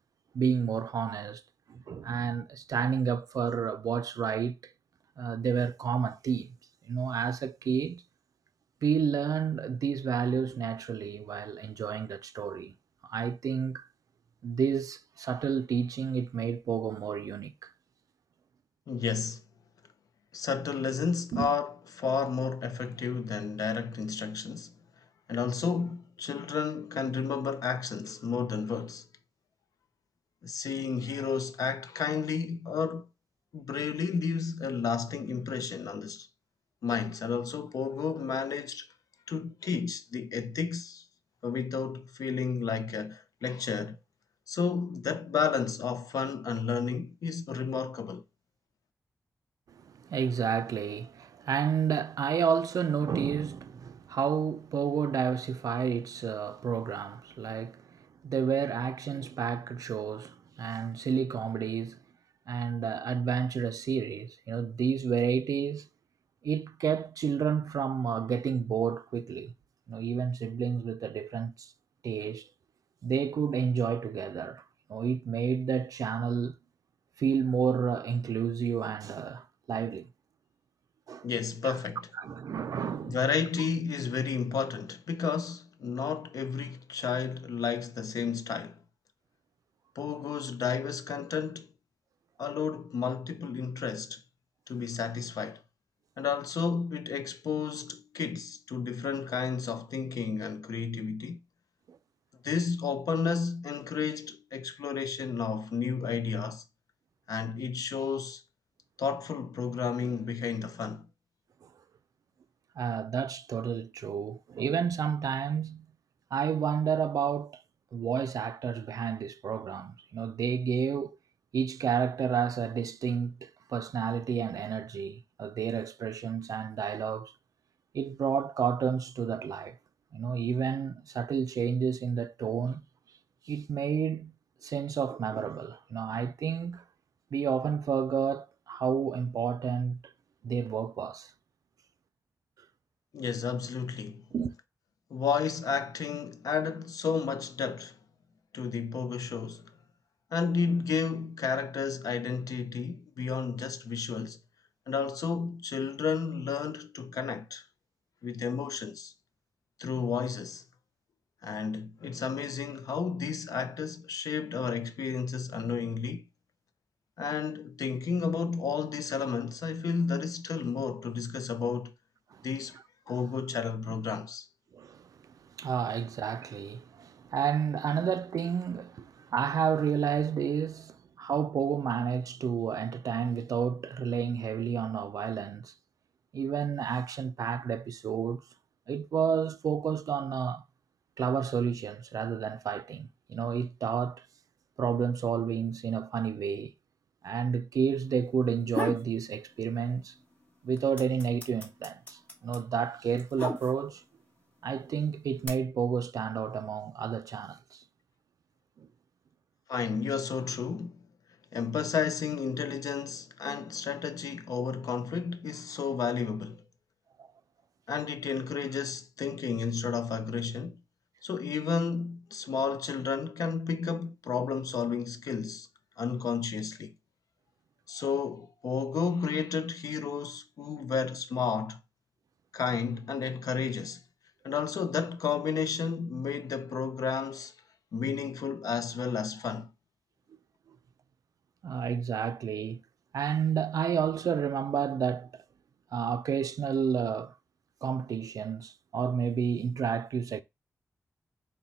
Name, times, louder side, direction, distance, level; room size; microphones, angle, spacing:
voice 1, 0.3-1.4 1.7-4.7 5.2-6.5 6.8-8.0 8.8-12.7 13.0-13.9 14.4-17.7 21.3-21.5 49.7-62.0 62.5-65.9 66.4-69.5 69.9-71.7 72.0-72.5 73.0-74.6 74.9-76.6 77.2-80.1 81.1-81.3 81.6-81.7 82.2-83.2 112.8-115.9 116.3-117.6 117.9-121.2 121.5-127.3 127.9-129.8 130.1-132.8 133.5-134.3 134.6-136.8 137.3-140.1 140.4-141.3 144.3-144.5 172.3-172.4 174.7-175.1 175.6-185.7 186.3-188.4 188.9-190.6 191.2-194.2 194.8-196.7 197.2-200.1 200.6-204.0 204.6-207.8 208.8-208.9 241.6-242.8 243.1-245.4 245.9-247.3 247.8-250.4, right 7 dB, 80° right, 0.3 m, -30 dB
voice 2, 18.9-19.4 20.3-24.7 25.3-29.1 30.4-33.1 33.5-36.3 36.8-38.9 39.3-41.0 41.4-44.0 44.5-48.2 81.2-82.0 83.0-88.8 90.0-91.7 92.4-94.2 94.7-95.6 96.2-101.4 102.4-106.6 107.3-108.4 109.0-111.1 143.1-144.3 145.1-148.0 148.5-149.7 150.3-154.4 154.9-157.6 158.2-159.1 159.8-160.6 161.4-166.2 167.2-171.9 172.4-172.8 173.1-174.5 209.7-211.0 211.5-216.6 217.9-220.8 221.2-225.7 226.0-226.9 227.9-231.8 232.5-234.0 234.4-237.5 237.9-239.7, left 6 dB, 85° left, 0.5 m, -32 dB
sound 1, 198.4-199.1 199.5-200.2 200.5-204.1 204.8-205.5, left 2 dB, 25° left, 1.4 m, -36 dB
4.7 x 2.1 x 4.0 m
cardioid pair, 75°, 6 cm